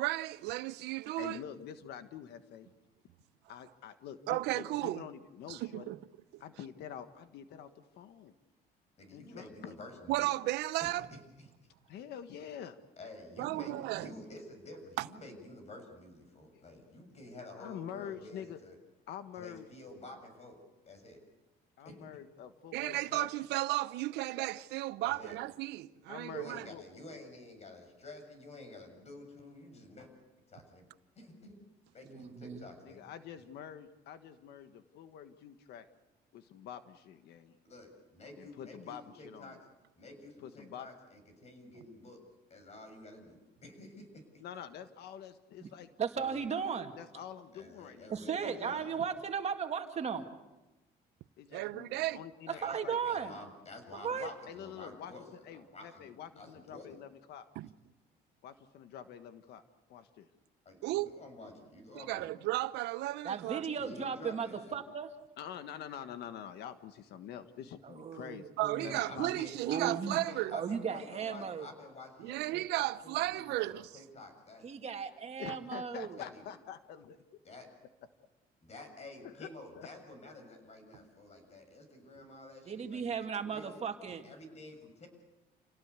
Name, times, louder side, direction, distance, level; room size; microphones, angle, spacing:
voice 1, 0.0-1.4 4.3-5.0 5.5-6.0 6.3-6.4 10.1-11.1 13.4-14.1 15.0-15.1 22.7-26.7 51.5-52.2 57.6-57.7 60.8-61.1 61.9-63.7 68.6-70.6 72.2-73.9, right 17 dB, 85° right, 0.8 m, -34 dB
voice 2, 1.2-2.7 3.5-5.9 6.4-8.3 9.1-9.7 11.9-12.8 17.6-18.6 19.1-19.7 21.8-23.3 26.1-26.8 32.8-35.9 36.3-37.6 38.4-39.6 40.4-40.9 44.4-45.9 46.9-48.1 48.4-49.1 51.4-53.0 54.1-55.1 55.4-57.5 58.4-59.6 59.9-60.3 65.4-68.5 68.8-69.3 75.4-77.2 79.2-79.5 79.8-79.9, left 9 dB, 75° left, 1.5 m, -46 dB
voice 3, 9.0-10.3 10.8-11.5 13.0-18.8 19.4-20.6 20.8-21.2 21.9-22.1 25.0-25.4 26.3-30.1 30.5-30.8 31.2-31.5 31.9-33.0 37.6-39.6 40.0-42.2 42.5-44.2 46.2-46.5 47.5-49.2 52.5-52.8 53.0-55.3 55.5-57.0 60.7-62.3 63.8-64.8 69.1-74.6 76.0-76.5 77.4-77.7 78.6-83.8 84.2-85.1, left 2 dB, 40° left, 7.1 m, -50 dB
voice 4, 32.1-32.6 45.6-45.7 46.0-46.9 48.1-50.2 52.6-53.3 53.9-54.3 63.2-65.1 67.8-69.4 69.7-70.2 70.5-71.7 74.6-76.1 82.7-84.3, right 6 dB, 40° right, 2.3 m, -36 dB
28.5 x 17.5 x 8.3 m
cardioid pair, 110°, 17 cm